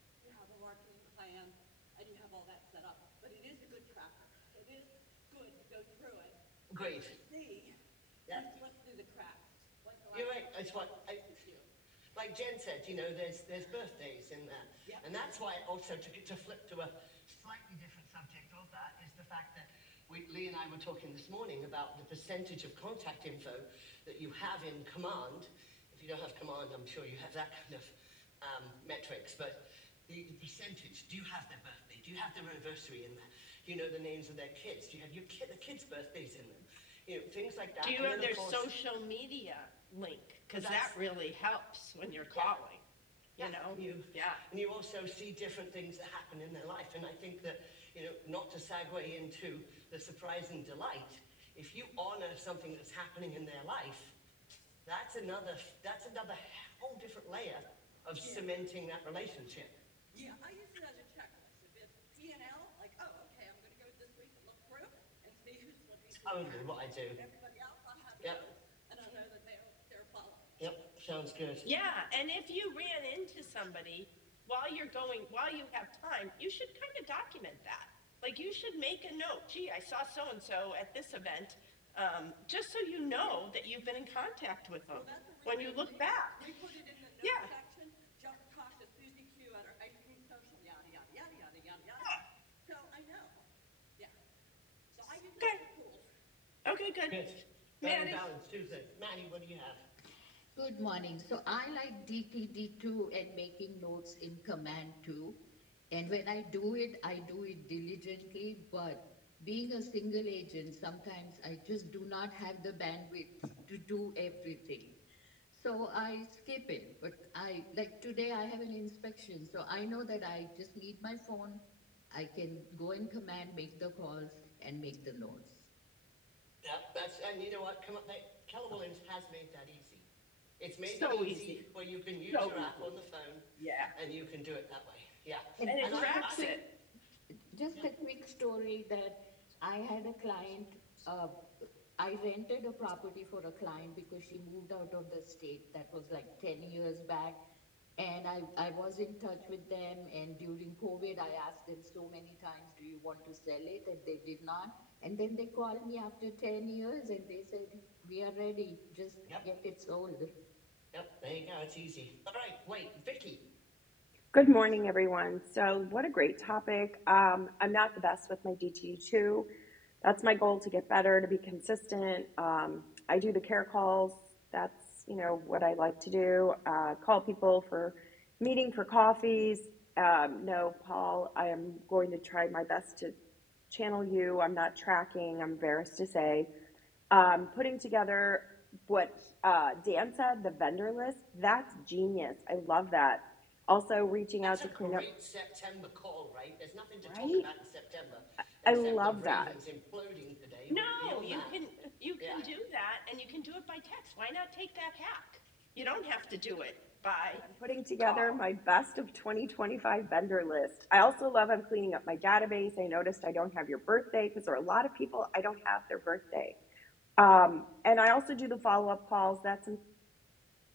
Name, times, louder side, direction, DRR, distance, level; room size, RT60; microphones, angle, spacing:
voice 1, 0.2-1.5 1.9-4.9 5.3-6.3 6.8-9.4 9.8-10.8 11.1-11.7 12.1-12.2 13.6-13.8 14.9-15.4 57.0-57.1 57.5-57.6 57.9-58.7 59.1-59.2 60.1-61.9 62.1-66.6 67.1-68.5 68.9-70.7 72.1-72.2 73.4-73.7 81.1-81.2 83.2-83.4 84.9-86.1 86.3-92.1 92.7-93.4 94.0-94.4 95.0-96.2, right 2 dB, 55° right, -2 dB, 3.6 m, -55 dB
voice 2, 6.7-7.1 8.3-8.4 10.1-11.1 12.2-38.7 40.5-40.8 42.3-42.5 43.4-54.1 54.9-57.6 58.0-59.7 66.2-67.1 68.2-68.3 70.6-70.7 71.0-71.7 97.1-97.2 97.8-99.8 126.6-128.2 128.5-130.0 130.6-133.7 134.0-136.4 137.7-137.8 159.3-159.4 160.9-163.4 194.4-201.5 202.2-202.4, equal, 5° right, -2 dB, 5.0 m, -46 dB
voice 3, 37.8-42.7 43.4-43.8 44.1-44.4 54.5-54.6 71.6-74.0 74.5-77.8 78.2-85.0 85.5-86.5 87.2-87.5 92.0-92.2 95.4-95.6 96.6-97.1 97.8-98.2 131.0-131.6 132.3-132.9 133.6-133.9 135.6-136.6 141.0-141.1 200.7-201.7 202.0-205.2 205.8-206.7 207.0-207.4 208.0-208.4, left 3 dB, 45° left, 4 dB, 1.6 m, -39 dB
voice 4, 100.0-105.3 105.9-109.0 109.4-113.3 113.7-114.9 115.6-121.6 122.1-125.4 135.6-136.5 137.3-139.3 139.6-140.7 141.1-141.7 142.0-147.4 148.0-154.7 155.0-159.2 159.4-160.3, left 2 dB, 70° left, 3 dB, 2.2 m, -42 dB
voice 5, 164.3-168.2 168.4-169.4 170.0-172.8 173.1-174.2 174.5-174.7 175.1-177.9 178.4-179.6 180.0-183.1 183.7-186.5 187.1-188.4 188.9-189.1 189.4-193.2 193.7-195.0 197.1-197.4 198.7-199.5 207.6-216.5 217.2-219.8, left 2 dB, 15° left, 12 dB, 0.5 m, -31 dB
29.0 x 13.5 x 3.3 m, 0.69 s
head